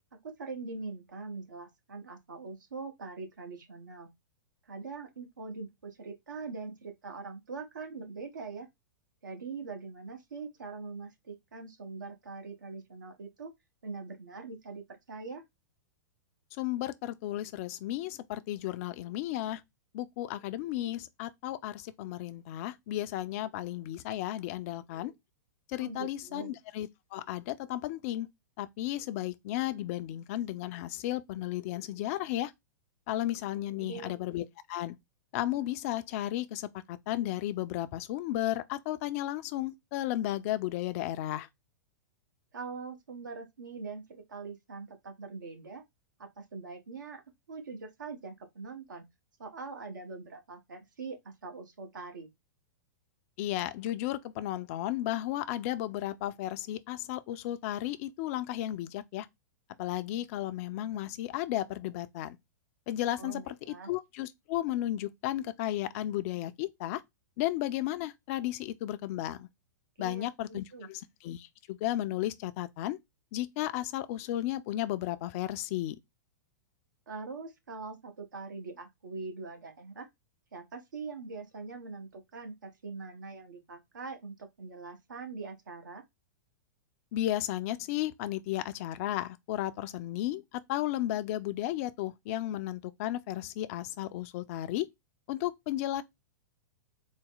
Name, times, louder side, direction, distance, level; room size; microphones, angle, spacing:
voice 1, 0.2-4.1 4.7-8.7 9.2-13.5 13.8-15.4 25.8-26.5 33.8-34.1 42.5-45.8 46.2-47.2 47.5-49.0 49.4-52.3 63.1-63.9 70.0-70.9 77.1-80.1 80.5-86.0, right 4 dB, 80° right, 1.2 m, -43 dB
voice 2, 16.6-19.6 19.9-25.1 25.7-28.3 28.6-32.5 33.1-34.9 35.3-41.5 53.4-59.3 59.8-62.4 62.9-67.0 67.4-69.5 70.0-73.0 73.3-76.0 87.1-94.9 95.3-96.0, left 14 dB, 50° left, 0.5 m, -34 dB
4.1 x 2.1 x 3.8 m
hypercardioid pair, 105°, 10 cm